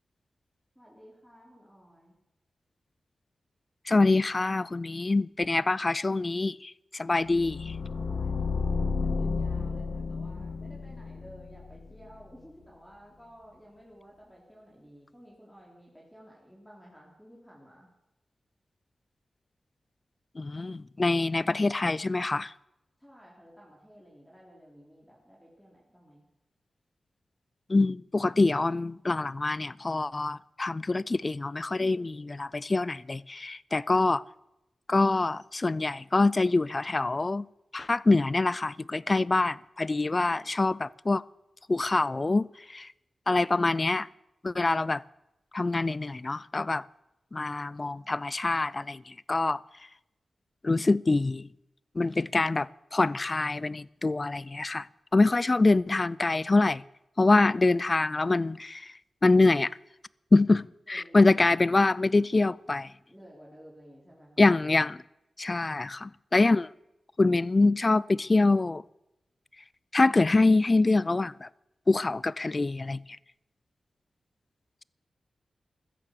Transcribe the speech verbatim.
สวัสดีค่ะคุณออยสวัสดีค่ะคุณมิ้นเป็นยังไงบ้างคะช่วงนี้สบายดีสบายดีวันหยุดยาวเลยค่ะแต่ว่าไม่ได้ไปไหนเลยอยากไปเที่ยวแต่ว่าก็ยังไม่รู้ว่าจะไปเที่ยวไหนดีช่วงนี้คุณออยมีไปเที่ยวไหนบ้างไหมคะที่ที่ผ่านมาอืมในในประเทศไทยใช่ไหมคะใช่ค่ะหรือต่างประเทศอะไรอย่างงี้ก็ได้เร็วๆนี้มีแบบได้ไปเที่ยวไหนบ้างไหมอืมปกติออมหลังๆมาเนี่ยพอทำธุรกิจเองออมไม่ค่อยได้มีเวลาไปเที่ยวไหนเลยแต่ก็ก็ส่วนใหญ่ก็จะอยู่แถวแถวภาคเหนือเนี่ยแหละค่ะอยู่ใกล้ๆบ้านพอดีว่าชอบแบบพวกภูเขาอะไรประมาณเนี้ยเวลาเราแบบทำงานเหนื่อยๆเนาะแล้วแบบมามองธรรมชาติอะไรเงี้ยก็รู้สึกดีมันเป็นการแบบผ่อนคลายไปในตัวอะไรเงี้ยค่ะเราไม่ค่อยชอบเดินทางไกลเท่าไหร่ เพราะว่าเดินทางแล้วมันมันเหนื่อยอ่ะ จริง มันจะกลายเป็นว่าไม่ได้เที่ยวไปเหนื่อยกว่าเดิมอะไรอย่างงี้ใช่ไหมคะอย่างอย่างใช่ค่ะแล้วอย่างคุณเม้นชอบไปเที่ยวถ้าเกิดให้ให้เลือกระหว่างแบบภูเขากับทะเลอะไรเงี้ย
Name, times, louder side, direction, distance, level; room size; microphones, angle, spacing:
voice 1, 0.8-2.2 7.9-17.9 23.0-26.2 31.8-32.3 40.0-40.5 60.9-61.3 63.0-64.5 65.5-65.7, equal, 5° left, 4.1 m, -53 dB
voice 2, 3.9-7.7 20.4-22.5 27.7-32.1 32.4-34.2 34.9-37.5 37.7-41.2 41.7-42.9 43.3-44.1 44.4-45.0 45.5-46.8 47.3-49.6 50.6-51.5 52.0-54.9 55.1-56.8 57.2-58.9 59.2-59.7 60.3-62.9 64.4-65.0 65.4-66.7 67.2-68.8 69.9-71.5 71.9-73.0, left 3 dB, 35° left, 0.5 m, -25 dB
sound 1, 7.2-12.2, left 4 dB, 70° left, 1.5 m, -32 dB
15.0 x 13.5 x 6.9 m
wide cardioid pair, 80°, 0 cm